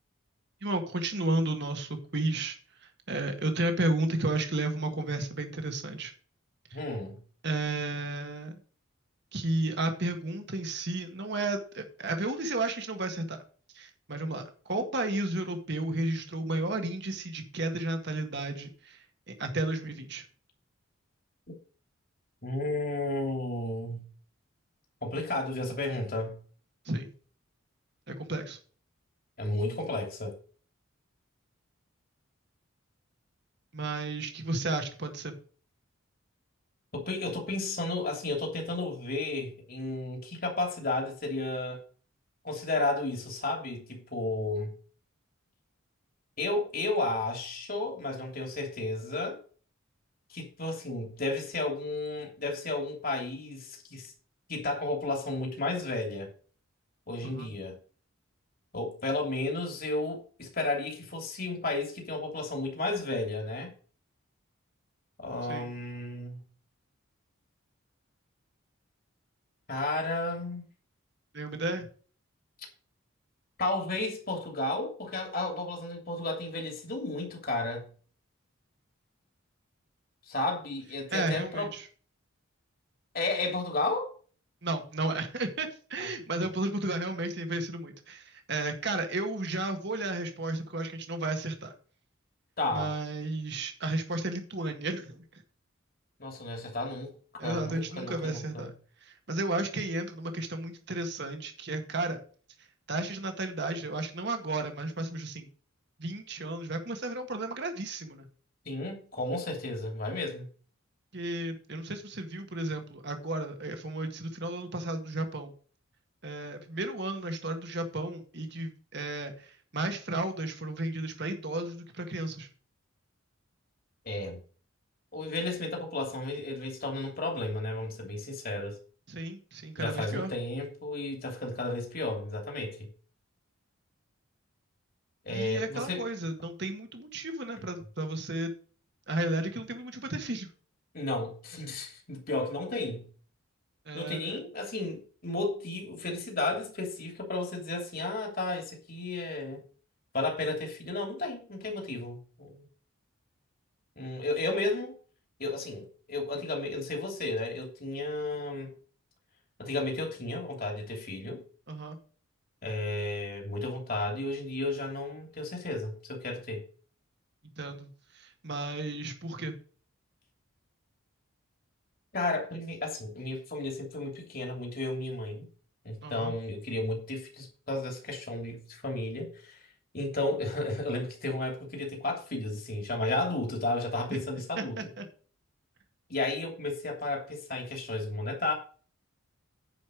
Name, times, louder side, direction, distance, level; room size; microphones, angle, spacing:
voice 1, 0.6-6.1 7.4-8.5 9.3-13.4 13.7-20.2 26.9-27.1 28.1-28.6 33.7-35.3 57.2-57.5 65.5-65.7 71.3-71.9 81.1-81.9 84.6-91.7 92.7-95.4 97.4-98.7 99.0-102.2 102.9-105.5 106.0-108.3 111.1-115.5 116.2-122.5 129.1-130.3 135.3-138.5 139.1-140.5 143.9-144.4 161.7-162.0 167.6-169.5 176.0-176.3 184.1-184.2 184.6-185.1, right 2 dB, 55° right, 1.8 m, -33 dB
voice 2, 6.7-7.2 22.4-24.1 25.0-26.4 29.4-30.3 36.9-41.8 42.4-44.7 46.4-49.4 50.3-54.1 54.5-56.3 57.1-57.8 58.7-63.7 65.2-66.4 69.7-70.7 73.6-77.9 80.3-81.7 83.1-84.1 86.0-86.1 92.6-92.9 96.2-98.7 108.6-110.4 124.0-124.4 125.1-128.8 129.8-132.9 135.2-136.0 140.9-143.1 143.9-149.6 150.1-152.6 154.0-155.0 155.4-158.7 159.6-161.4 162.6-166.6 172.1-175.5 175.8-179.7 179.9-184.8 186.1-188.5, left 2 dB, 45° left, 2.9 m, -33 dB
10.0 x 5.4 x 6.4 m
head